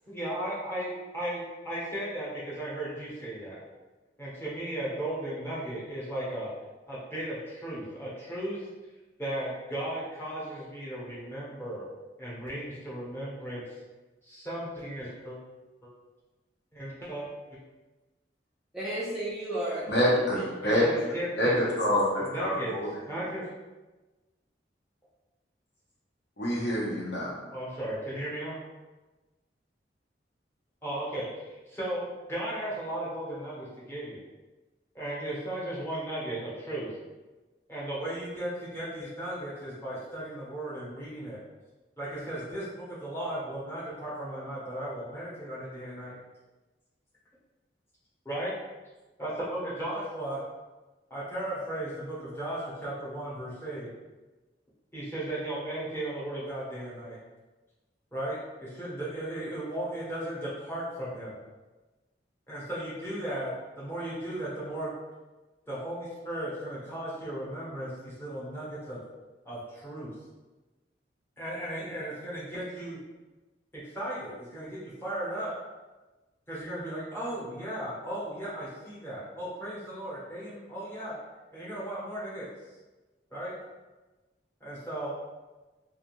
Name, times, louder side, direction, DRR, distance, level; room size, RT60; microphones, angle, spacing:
voice 1, 0.1-3.6 4.2-6.5 6.9-8.6 9.2-11.8 12.2-13.6 14.2-15.4 15.8-15.9 16.7-17.6 20.6-21.6 22.2-22.7 23.1-23.4 27.5-28.6 30.8-34.2 34.9-36.9 37.7-41.4 42.0-46.1 48.2-48.5 49.2-50.4 51.1-53.9 54.9-57.2 58.1-61.3 62.5-64.9 65.7-69.0 69.4-70.1 71.4-73.0 73.7-75.5 76.5-81.2 81.5-82.5 83.3-83.5 84.6-85.1, right 1 dB, 15° left, -9 dB, 0.8 m, -36 dB
voice 2, 18.7-21.2, right 1 dB, 5° right, -9 dB, 0.4 m, -35 dB
voice 3, 19.9-20.8 21.4-22.9 26.4-27.3, equal, 70° left, -5 dB, 0.8 m, -26 dB
2.4 x 2.3 x 3.0 m, 1.2 s
head